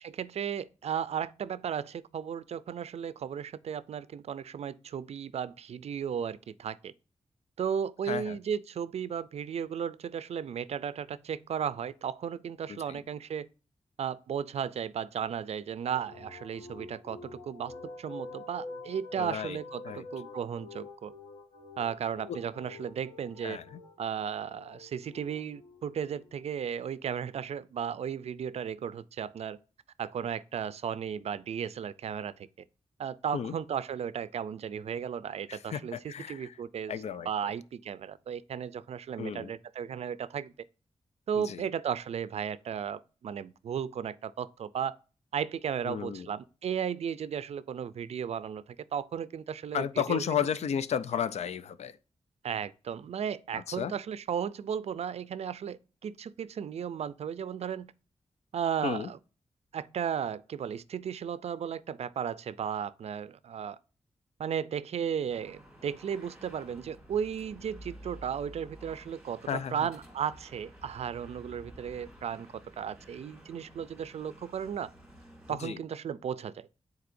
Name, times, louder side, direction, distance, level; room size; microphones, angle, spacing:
voice 1, 0.0-6.9 7.6-13.5 14.0-21.1 21.8-23.6 24.0-29.6 30.0-32.5 33.0-40.5 41.3-45.0 45.3-50.2 52.4-57.9 58.5-59.2 59.7-63.8 64.4-74.9 75.5-76.7, right 8 dB, 70° right, 0.4 m, -35 dB
voice 2, 12.7-13.0 19.2-19.6 19.8-20.0 22.3-22.4 23.4-23.6 33.3-33.5 35.5-36.5 36.9-37.3 39.2-39.5 41.4-41.6 45.8-46.3 49.7-51.9 53.7-53.9 58.8-59.1 69.5-69.7 75.5-75.8, left 8 dB, 80° left, 0.4 m, -33 dB
sound 1, 15.9-26.6, left 3 dB, 40° left, 1.1 m, -47 dB
sound 2, 65.3-75.5, equal, 5° right, 2.0 m, -52 dB
9.5 x 4.0 x 2.6 m
wide cardioid pair, 155°, 11 cm